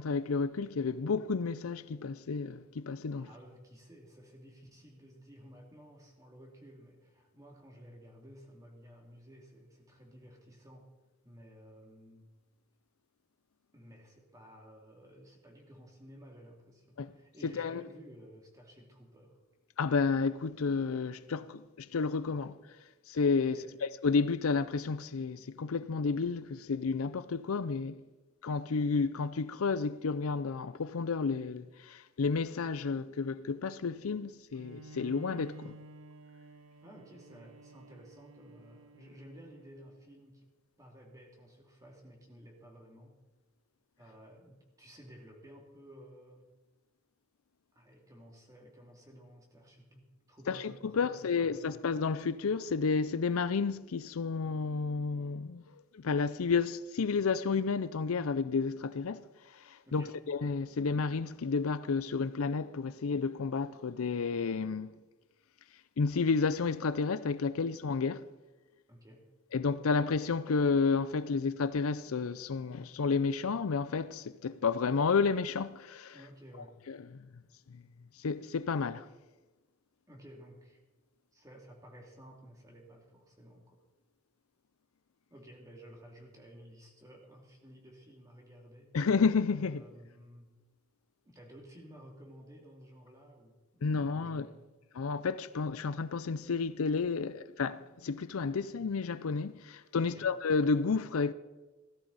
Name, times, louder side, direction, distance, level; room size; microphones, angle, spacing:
voice 1, 0.0-3.3 17.0-17.1 17.4-17.8 19.8-22.6 23.1-23.6 24.0-28.0 28.4-35.8 50.5-59.2 59.5-64.9 66.0-68.2 69.5-76.2 76.9-77.3 77.7-77.8 78.2-79.1 88.9-89.8 93.8-94.5 94.9-101.3, left 4 dB, 85° left, 0.5 m, -31 dB
voice 2, 3.1-10.9 11.2-12.3 13.7-19.4 23.4-23.7 36.8-40.5 40.8-43.2 44.0-46.5 47.7-51.8 59.8-60.2 68.9-69.3 76.1-76.8 80.1-80.8 81.3-83.8 85.3-89.0 89.6-90.5 91.2-94.7 100.0-100.3, equal, 15° right, 2.6 m, -54 dB
Bowed string instrument, 34.5-40.2, right 2 dB, 70° right, 0.5 m, -54 dB
17.0 x 14.0 x 4.1 m
head